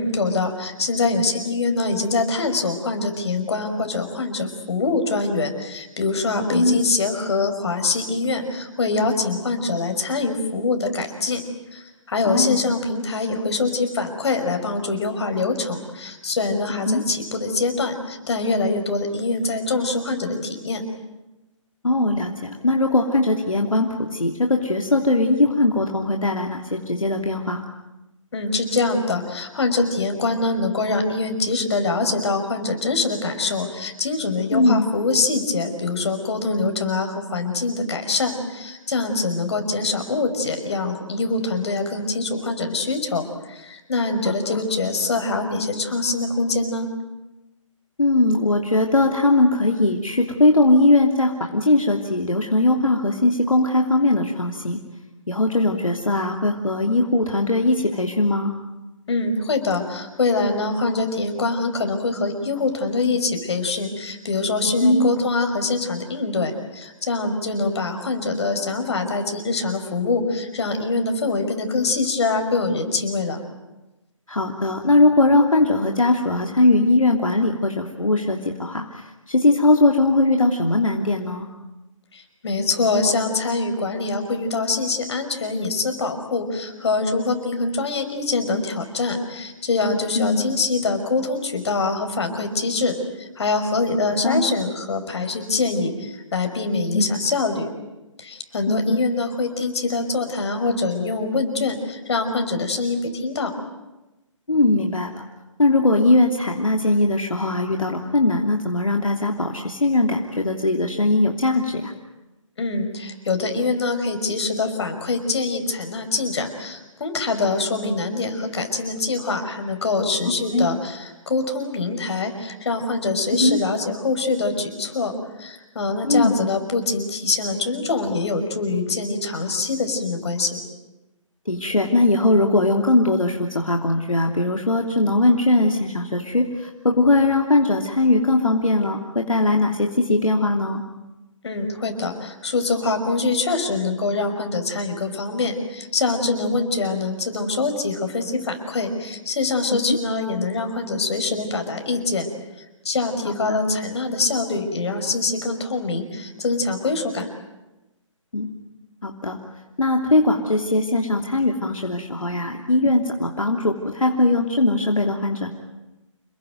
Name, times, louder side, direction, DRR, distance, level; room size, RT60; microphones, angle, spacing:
voice 1, 0.0-11.4 11.7-20.8 28.3-46.9 59.1-73.4 82.1-97.7 98.2-103.5 112.6-125.1 125.4-130.6 141.4-152.3 152.8-157.3, left 3 dB, 55° left, 6 dB, 5.7 m, -24 dB
voice 2, 6.5-6.8 12.2-12.6 16.7-17.0 21.8-27.6 34.5-34.8 44.2-44.6 48.0-54.8 55.3-58.5 64.8-65.1 74.3-81.5 90.1-90.4 94.2-94.4 96.9-97.2 98.7-99.0 104.5-105.2 105.6-111.9 120.2-120.7 123.3-123.6 126.0-126.4 131.5-140.8 149.7-150.0 153.5-153.6 158.3-158.5 159.0-159.4 159.8-165.5, left 2 dB, 85° left, 2 dB, 3.0 m, -20 dB
29.0 x 21.0 x 9.3 m, 1.0 s
figure-of-eight pair, 145°, 17 cm